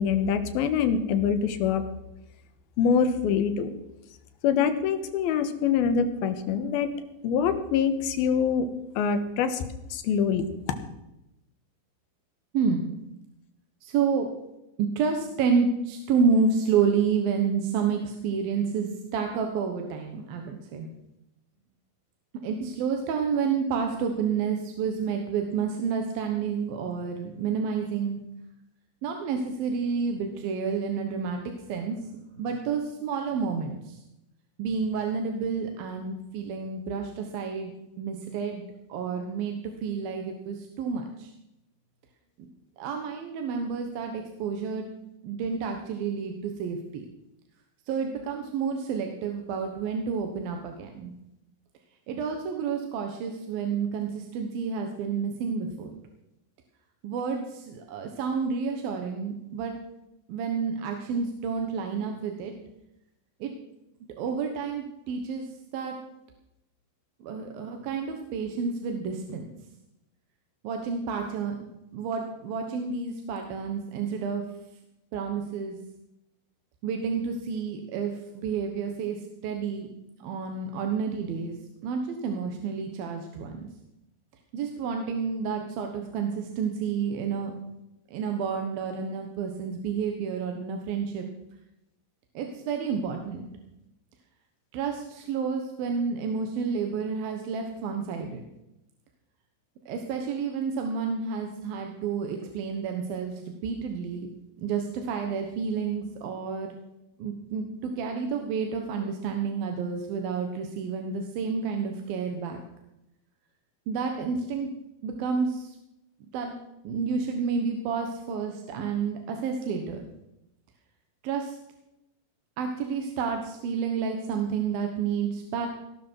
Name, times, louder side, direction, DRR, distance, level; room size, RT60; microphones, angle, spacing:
voice 1, 0.0-1.8 2.8-3.7 4.4-6.9 7.2-8.7 9.0-9.6 9.9-10.5, left 7 dB, 75° left, 9 dB, 3.0 m, -24 dB
voice 2, 12.5-12.9 13.8-14.3 14.8-20.9 22.4-28.2 29.0-31.4 31.7-32.0 32.4-34.0 34.6-38.6 38.9-41.3 42.4-42.5 42.8-44.9 45.2-47.1 47.9-51.1 52.1-56.0 57.0-59.7 60.3-62.5 63.4-63.5 64.2-65.5 65.7-66.0 67.2-69.5 70.6-71.6 71.9-74.4 75.1-75.8 76.8-79.9 80.2-81.6 81.8-83.7 84.5-87.6 88.1-91.3 92.3-93.5 94.7-98.4 99.9-104.3 104.6-106.7 107.2-112.6 113.9-114.7 115.0-115.8 116.3-116.5 116.8-120.1 121.2-121.6 122.6-125.7, right 5 dB, 70° right, 4 dB, 3.0 m, -30 dB
18.0 x 12.0 x 4.6 m, 0.89 s
omnidirectional pair, 4.5 m